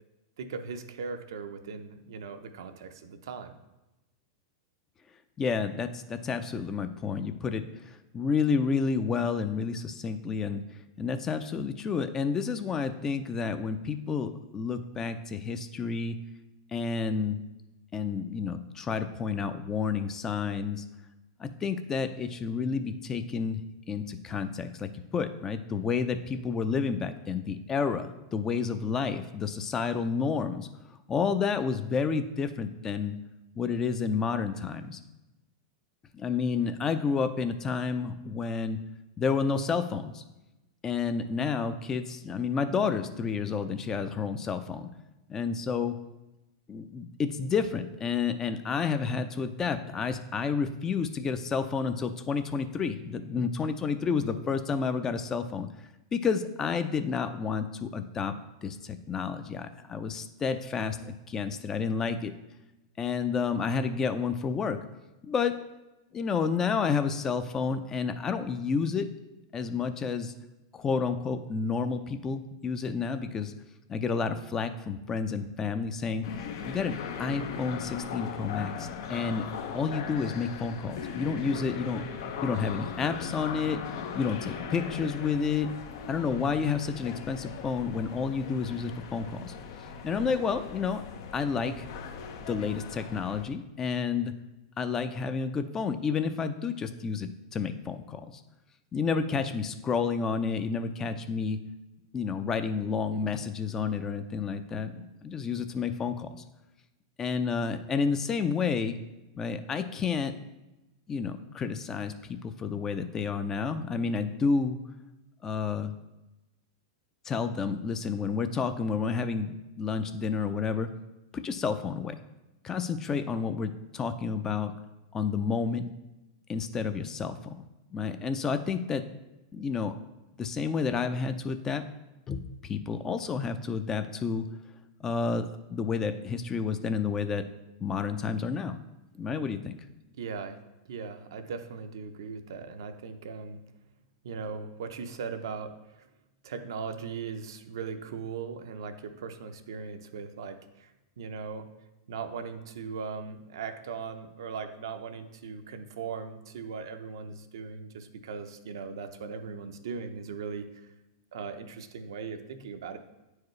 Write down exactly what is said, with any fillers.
think of his character within, you know, the context of the time. Yeah, that's that's absolutely my point. You put it really, really well and really succinctly, and and that's absolutely true. And this is why I think that when people look back to history and and you know try to point out warning signs, I think that it should really be taken into context, like you put, right? The way that people were living back then, the era, the ways of life, the societal norms, all that was very different than what it is in modern times. I mean, I grew up in a time when there were no cell phones. And now kids, I mean, my daughter's three years old and she has her own cell phone. And so it's different. And, and I have had to adapt. I, I refused to get a cell phone until twenty twenty-three. The, twenty twenty-three was the first time I ever got a cell phone because I did not want to adopt this technology. I, I was steadfast against it. I didn't like it. And um, I had to get one for work. But you know, now I have a cell phone and I don't use it as much as quote unquote normal people use it now because I get a lot of flack from friends and family saying, you got an iPhone sixteen Pro Max and all you do is make phone calls. You don't use it, you don't you don't have any apps on it, you don't take pictures with it. I don't know why you have such an expensive phone when all you do is use it for phone calls. And I'm like, well, you know, I like the latest technology and I like having a good phone, even if I do just use it to make phone calls. You never catch me scrolling on it. You never catch me, you know, writing long messages on it or anything like that. I just use it to make phone calls. And uh, and in the same way, right, I can't, you know, criticize people for the way that they are now. I mean, I do uh, tell them, listen, when we're talking, when we're having lunch, dinner, or whatever, put your cell phone away. Concentrate on what we're talking about on the moment instead of your cell phone, right? And so I think that, you know, the same way that I've had to adapt, people also have to adapt to uh, the way that history was then and the way that modern times are now, right? What do you think? Yeah, yeah, I definitely do agree with that. And I think, um, you know, what you said about technology is really cool and like your personal experience with like, you know, not wanting to um, act on or like not wanting to conform to what everyone's doing just because, you know, that's what everyone's doing is a really uh, interesting way of thinking about it.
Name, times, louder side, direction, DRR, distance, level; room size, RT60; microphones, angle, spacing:
voice 1, 0.4-3.6 140.2-140.6 140.9-143.6 144.2-145.8 146.4-151.7 152.1-160.9 161.3-163.0, right 5 dB, 80° right, 8 dB, 0.7 m, -39 dB
voice 2, 5.4-10.6 11.0-16.2 16.7-17.4 17.9-20.8 21.4-23.6 23.9-30.7 31.1-33.2 33.6-35.0 36.1-38.8 39.2-40.2 40.8-44.9 45.3-46.0 46.7-55.7 56.1-58.3 58.6-61.0 61.3-62.3 63.0-64.8 65.2-65.5 66.1-69.1 69.5-70.3 70.7-73.5 73.9-79.4 79.7-82.1 82.4-83.8 84.1-85.7 86.1-89.5 90.0-91.0 91.3-91.9 92.5-94.3 94.8-98.4 98.9-101.6 102.1-106.4 107.2-109.0 109.3-110.3 111.1-114.8 115.4-115.9 117.2-120.9 121.3-122.2 122.6-124.7 125.1-125.8 126.5-127.5 127.9-129.0 129.5-129.9 130.4-131.8 132.3-134.5 135.0-137.5 137.8-138.8 139.2-139.8, left 5 dB, 25° left, 9 dB, 0.5 m, -30 dB
Madrid airport, 76.2-93.5, left 6 dB, 65° left, 0.8 m, -39 dB
9.4 x 4.7 x 3.2 m, 0.99 s
hypercardioid pair, 125°, 2 cm